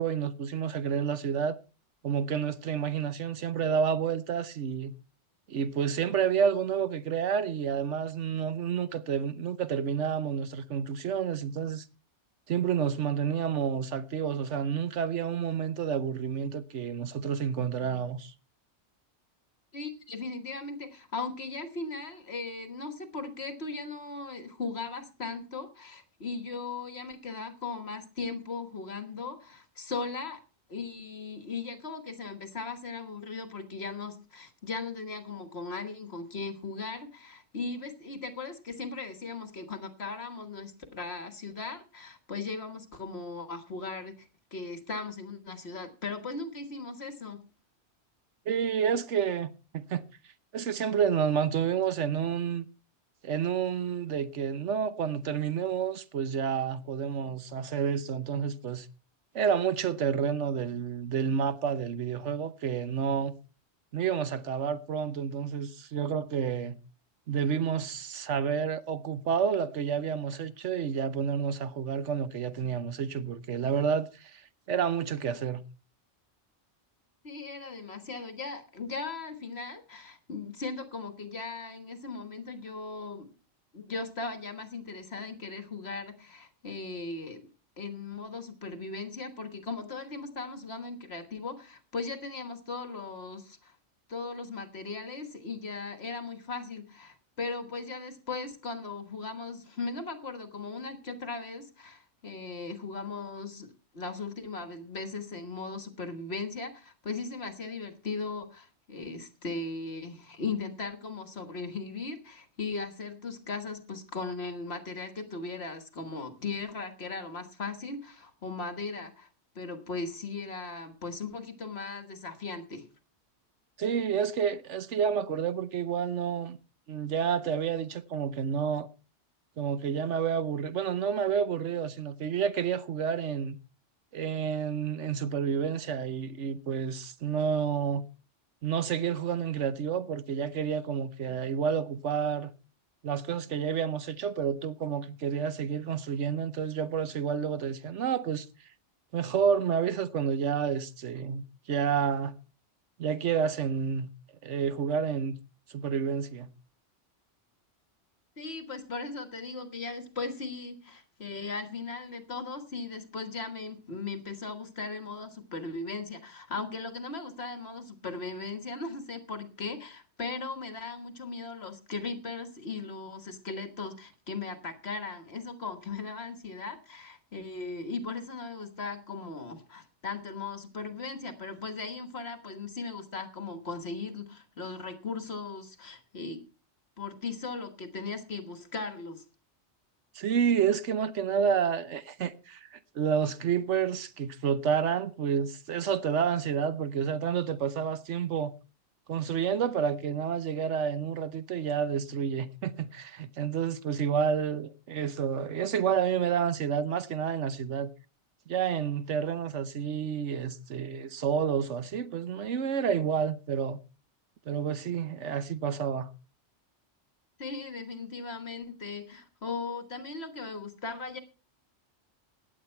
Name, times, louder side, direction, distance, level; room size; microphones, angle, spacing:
voice 1, 0.0-1.6 2.0-4.9 5.5-11.9 12.5-18.3 48.5-50.0 50.5-52.7 53.2-58.9 59.3-63.3 63.9-66.8 67.3-75.6 123.8-126.6 126.9-128.9 129.6-133.6 134.1-138.1 138.6-142.5 143.0-148.5 149.1-152.4 153.0-154.1 154.4-155.4 155.7-156.5 190.1-198.5 199.1-207.9 208.5-213.8 214.5-216.1, right 7 dB, 85° right, 1.2 m, -29 dB
voice 2, 19.7-30.4 30.7-47.4 77.2-83.3 83.7-87.5 87.8-93.7 94.1-119.3 119.5-122.9 158.4-186.4 187.0-189.2 217.4-221.2, left 4 dB, 65° left, 1.7 m, -38 dB
16.5 x 10.0 x 4.5 m
omnidirectional pair, 1.2 m